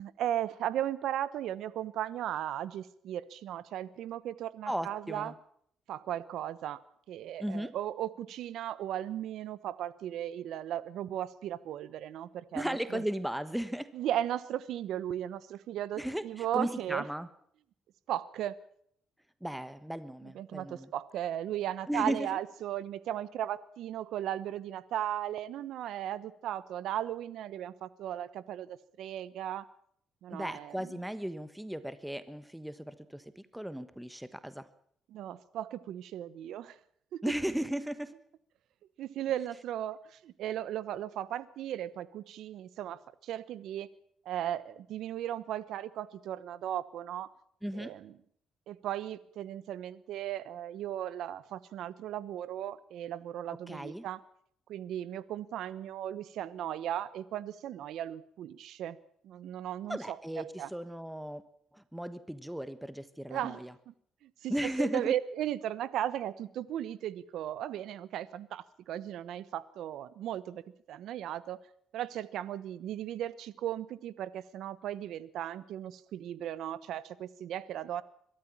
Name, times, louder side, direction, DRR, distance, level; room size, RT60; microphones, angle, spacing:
voice 1, 0.0-5.3 5.9-6.8 7.1-13.0 13.9-17.1 18.1-18.6 20.2-29.7 30.2-31.0 35.1-36.8 37.1-37.2 39.0-43.9 44.2-47.3 47.7-48.1 48.7-54.2 54.7-59.0 59.2-60.7 63.3-63.9 64.2-70.6 70.9-71.6 71.9-78.0, right 11 dB, 80° right, 17 dB, 1.0 m, -36 dB
voice 2, 4.7-5.3 7.4-7.7 12.5-13.9 16.0-17.3 19.4-20.9 21.9-22.3 30.3-34.7 37.2-38.1 47.6-47.9 53.7-54.1 59.9-61.4 61.7-63.7 64.5-65.1, equal, 5° right, 13 dB, 1.3 m, -36 dB
23.0 x 13.5 x 8.7 m, 0.66 s
cardioid pair, 90°, 0 cm